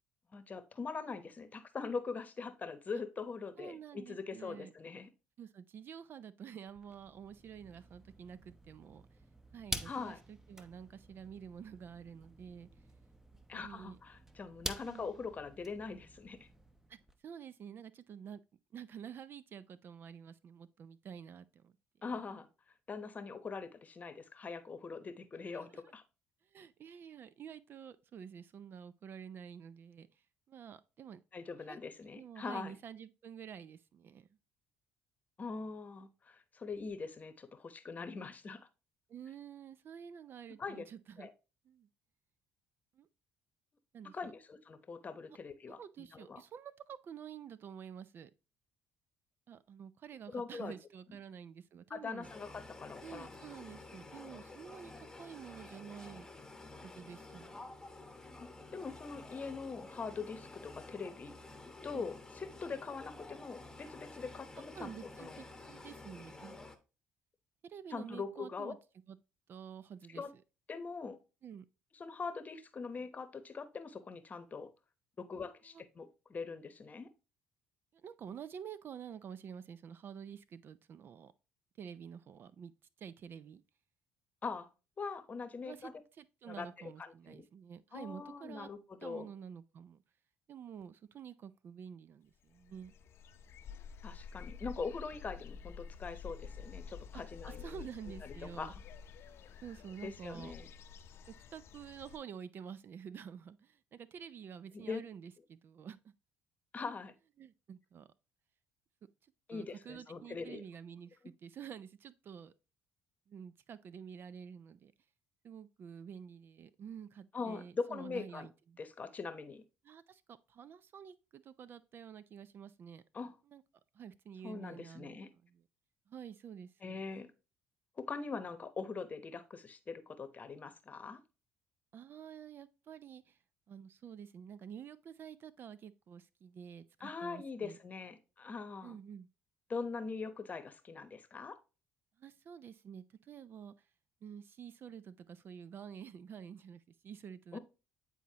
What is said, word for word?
あ、じゃあ止まらないですね。たくさん録画してあったら、ずっとフォローで見そうなんで続けそうです。すね。そうそう、地上波だとね、あんま面白いのがその時なくっても、はい、録画はい。しとけば何かしら見るものがあるので、やっぱりじゃあもうなかなかお風呂から出れないですね。あ、そうですね、なんかちょっとななんか長引いちゃうこともありますね、もっと見たいなって思って。ああ、旦那さんに怒られたりしないですか？早くお風呂出てくれよとか。いやいや、意外とそうですね、そんな怒られないので、まあ、でも大丈夫なんですね。もう、はい、にはい。さんじゅっぷんぐらいですね。ああ、それいいですね。ちょっと欲しくなりました。うーん、そういうのがある高いですとちょっと、ね。うん。ん？なんでしょう？高いんです？そのポータブルあ、テレビは、どうでしょう。え、値段は。そんな高くないんだと思います。あ、あの、彼いくらぐが買ったのらいですか？でちょっとわからないんですが、多あ、旦那分さんが買ったからわかうん、らない。そうなんですよ。でもそんなに高いものじゃないはずです。でもその家のハードディスクとかテレビとセットで買わなくても、別々で買ってもちゃんとうん、別その別ですね。テレビちゃんとのメーカ録画をーとは違ったはず違っです。ても、うん。そのハードディスクのメーカーと違っても、そこにちゃんと録画しあ。てもくれるんですね。いや、なんか同じメーカーなのかもしれません。そのハードディスクとそのテレビの方は、みちっちゃいテレビああ、は同じメは、セーカーでセットなの繋がってるかもしれないで感じ。すね。はい、元ああ、からあっなるほど。たものなのかも。でも、そう、とにかく便利なんですよね。確かに。なんかお風呂以外でもほんと使えそうですよね。ちょっと家あ、あ、事の合間そうなんでに見たりすよ。とか。そうそう、なですよんか、ね。食卓の方に置いてますね、普段は。なんかテレビは別にあでるんですけど。はい。なんか、そう、ちょっといいですね、その角度的テレビ。にテレビが見にくくて、そうなんです。ちょっと、うん、近くで見られるので、すごく便利で、うん、買っああ、て、どこのそのメーカーダイヤいてですか？ちなみに。ああ、確かパナソニックとかだったような気がしますね。あ、なんか、はい、普通に有そうなんで名なメーカすね。ーで。はい、そうですそうです。へえ。他にはなんかお風呂でリラックスしてることってありますか？ああ、やっぱり、あの、そうですね、なんか入浴剤とかは結構好きで使ってああ、いいでますね。すね。ああ。うんうん。どんな入浴剤が好きなんですか？あ、そうですね。例えば、うん、シーソルトとかそういう岩塩岩塩じゃなくてシーソルトお。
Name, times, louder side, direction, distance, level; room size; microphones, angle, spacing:
voice 1, 0.3-3.8 4.1-5.1 9.8-10.2 13.5-16.5 22.0-22.5 22.9-26.0 31.3-32.7 35.4-38.7 40.6-40.9 41.2-41.3 44.1-46.4 50.3-50.7 51.9-53.4 58.4-61.3 61.8-65.4 67.9-68.7 70.1-70.3 70.7-71.2 71.9-74.7 75.2-77.1 84.4-84.7 85.0-85.9 86.5-87.5 87.9-89.3 94.0-97.8 98.2-98.8 100.0-100.7 104.7-105.0 106.7-107.1 109.5-110.6 117.3-118.5 118.8-119.6 123.1-123.3 124.4-125.3 126.8-127.3 128.0-131.2 137.0-139.0 139.7-141.6 147.5-147.6, left 4 dB, 35° left, 0.9 m, -42 dB
voice 2, 3.6-4.7 5.4-9.0 9.5-12.7 13.5-14.0 14.8-15.2 16.9-17.0 17.2-18.4 18.7-21.8 25.5-25.9 26.4-31.2 31.7-31.8 32.1-34.3 39.1-41.3 41.7-41.9 42.9-43.1 43.9-44.3 45.7-48.3 49.5-52.3 53.0-56.3 56.8-57.7 58.5-58.7 61.7-62.1 64.7-66.6 67.6-68.8 69.1-69.2 69.5-70.4 71.4-71.7 75.7-75.8 77.9-81.3 81.8-82.7 83.0-83.6 85.6-88.7 89.0-90.0 90.5-92.9 97.6-98.7 99.3-100.5 101.5-106.1 107.4-108.1 109.5-112.5 113.3-114.9 115.4-118.8 119.8-123.0 123.5-123.6 123.9-125.6 126.1-127.1 131.9-133.4 133.7-137.8 138.8-139.3 142.2-143.9 144.2-147.6, right 8 dB, 50° right, 0.4 m, -49 dB
sound 1, 6.7-17.2, right 1 dB, 10° right, 0.7 m, -48 dB
Boat noise, 52.2-66.8, left 2 dB, 10° left, 1.0 m, -51 dB
sound 2, 92.5-102.2, left 6 dB, 60° left, 0.6 m, -49 dB
9.0 x 4.2 x 2.8 m
supercardioid pair, 70°, 5 cm